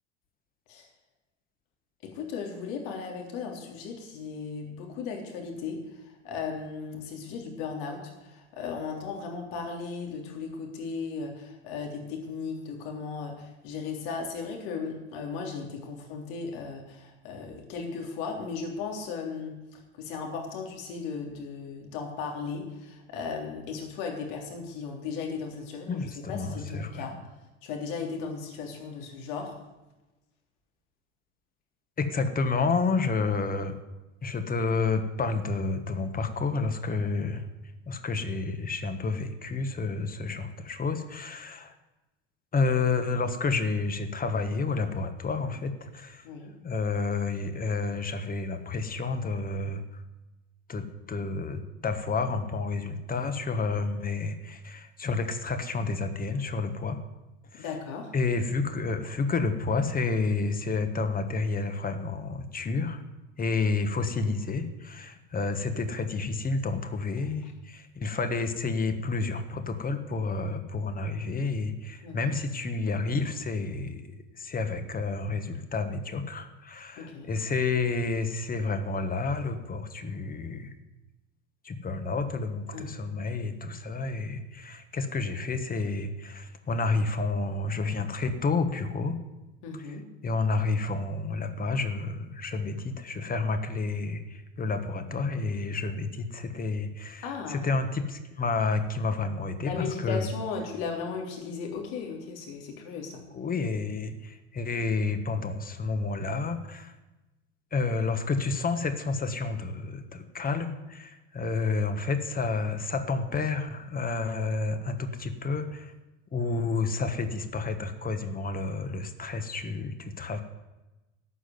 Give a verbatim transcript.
Écoute, heu, je voulais parler avec toi d'un sujet qui est beaucoup d'actualité. Hem, c'est le sujet du burn-out. Heu, on entend vraiment parler de tous les côtés, heu heu, des techniques, de comment, heu, gérer ça. C'est vrai que, heu, moi, j'ai été confrontée, heu heu, quelques fois, mais je pense, hem, que c'est important, tu sais, de de d'en parler, hem et surtout avec des personnes qui ont déjà été dans cette situation. Donc je ne sais pas si Justement, c'est c'est ton vrai. cas. Tu as déjà été dans une situation de ce genre? Exactement, je je te parle de de mon parcours lorsque lorsque j'ai j'ai un peu vécu ce ce genre de choses. Heu, lorsque j'ai j'ai travaillé au laboratoire, en fait, Oui. heu et heu, j'avais la pression de de de d'avoir un bon résultat sur, heu, mes sur l'extraction des A D N, sur le poids. D'accord. Et vu que, vu que le poids, c'est, c'est un matériel vraiment dur et fossilisé, euh, c'était très difficile d'en trouver. Il fallait essayer plusieurs protocoles pour, euh, pour en arriver. Et même D'accord. si tu y arrives, c'est, c'est avec un résultat médiocre. Et OK. c'est, c'est vraiment là le port du, du burn-out, le manque de Mmh. sommeil et tout ça. Et qu'est-ce que j'ai fait? C'est, en arrivant, je viens très tôt au bureau. Mmh. Et en arrivant là-bas, je, je médite, je ferme à clé le laboratoire et je médite. C'était, c'était Ah! un tip qui m'a, qui m'a vraiment aidé La parce que méditation, heu, tu l'as vraiment utilisée. OK, OK, c'est c'est curieux ça. oui, et, et pendant ce moment-là, euh, lorsque tu sens cette sensation de, de calme, euh, en fait, ça, ça tempère euh, un tout petit peu ou ça fait disparaître quasiment le, le stress du, du travail.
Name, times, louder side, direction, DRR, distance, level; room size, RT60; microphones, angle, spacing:
voice 1, 2.0-5.8 6.2-27.2 27.6-29.5 46.2-46.5 57.6-58.1 72.0-72.4 77.0-77.3 82.7-82.9 89.6-90.0 97.2-97.7 99.6-103.2, left 5 dB, 60° left, 1 dB, 3.6 m, -36 dB
voice 2, 25.9-27.1 32.0-33.7 34.2-37.4 37.9-41.7 42.5-46.2 46.6-50.0 50.7-57.0 57.5-57.7 58.1-63.0 63.4-74.1 74.4-80.7 81.6-89.2 90.2-100.3 103.3-106.9 107.7-115.9 116.3-120.4, left 3 dB, 25° left, 8 dB, 1.4 m, -30 dB
13.0 x 6.3 x 9.4 m, 1.0 s
hypercardioid pair, 85°, 37 cm